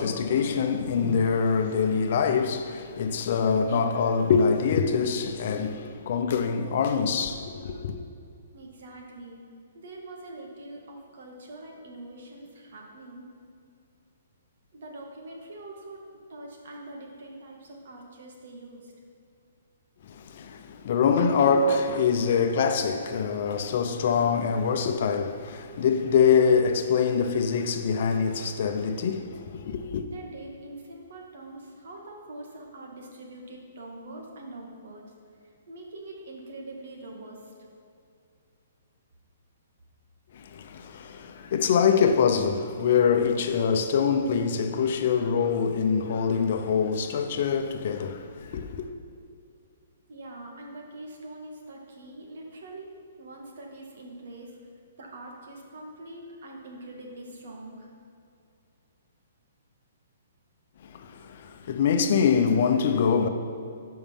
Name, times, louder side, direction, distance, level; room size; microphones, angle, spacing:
voice 1, 0.0-8.0 20.0-30.1 40.3-48.9 60.8-63.3, left 6 dB, 45° left, 0.8 m, -24 dB
voice 2, 8.5-9.4 9.8-13.3 14.7-16.0 16.3-18.9 30.1-35.0 35.4-37.5 50.1-52.9 53.2-54.6 55.0-57.9, right 2 dB, 60° right, 2.1 m, -43 dB
13.0 x 5.7 x 5.4 m
hypercardioid pair, 165°, 0 cm